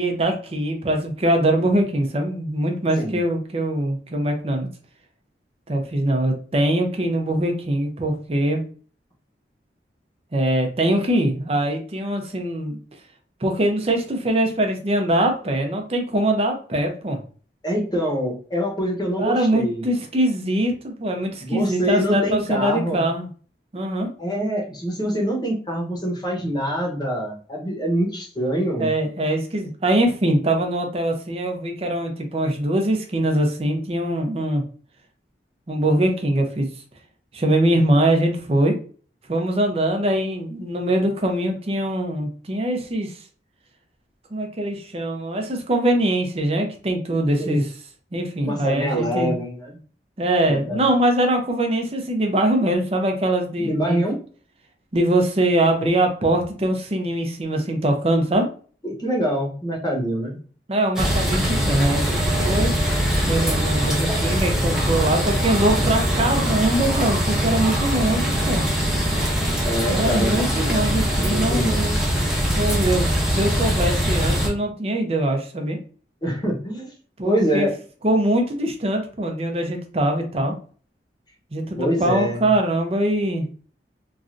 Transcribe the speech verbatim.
E daqui, próximo, porque eu adoro Burger King, sabe? Muito mais que Sim. o, que o, que o McDonald's. Então eu fiz, não, eu tenho que ir no Burger King porque é, tenho que ir. Aí tinha um assim. Porque não sei se tu fez a experiência de andar a pé, não tem como andar a pé, pô. É, então, é uma coisa que eu não Cara, é muito gostei. esquisito, pô, é muito esquisito a Você não cidade pra tem você andar de carro. carro. Aham. É, se você, você não tem carro, você não faz nada. É, é muito estranho. É, é esquisito. Aí, enfim, tava no hotel assim, eu vi que eram tipo umas duas esquinas assim, tinha um, um, um Burger King. Eu fiz, chamei minha irmã, a gente foi, fomos andando, aí no meio do caminho tinha um, tinha esses, como é que eles chamam? Essas conveniências, né? Que tem tudo, esses, enfim, Uma aí a gente, sete-Eleven, né? é, não, mas era uma conveniência assim de bairro mesmo, sabe? Aquelas De de, bairro de, nenhum? de você abrir a porta e ter um sininho em cima assim tocando, sabe? Que que legal, mercadinho, né? É, o mercadinho pequeno. A gente foi, foi no Burger King, aí comprou lá, porque andou pra caramba, mano, porque era muito longe, pô. É, Era cara, muito longe, assim, não, se eu, se eu soubesse antes, eu não tinha ido, eu acho, sabia? pois Porque é, ficou muito distante, pô, de onde a gente tava e tal. A gente do pois pau, é. caramba, e,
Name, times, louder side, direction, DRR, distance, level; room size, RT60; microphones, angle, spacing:
voice 1, 0.0-4.7 5.7-8.6 10.3-12.8 13.4-17.2 19.2-23.3 23.7-24.1 28.8-34.6 35.7-36.7 37.3-38.7 39.3-43.1 44.3-47.7 48.1-49.3 50.2-54.0 54.9-58.5 60.7-62.7 63.3-68.6 69.9-71.9 72.6-75.8 77.2-77.7 78.0-80.5 81.5-83.5, right 1 dB, 35° right, 3 dB, 0.6 m, -22 dB
voice 2, 17.6-19.8 21.4-23.0 24.2-28.9 47.4-47.6 48.4-49.8 50.4-50.8 53.6-54.2 58.8-60.4 69.6-70.6 71.2-72.0 76.2-76.9 77.2-77.7 81.8-82.5, equal, 25° left, -1 dB, 0.9 m, -25 dB
sound 1, 61.0-74.5, equal, 5° right, 0.7 m, -22 dB
3.1 x 2.5 x 2.5 m, 0.40 s
head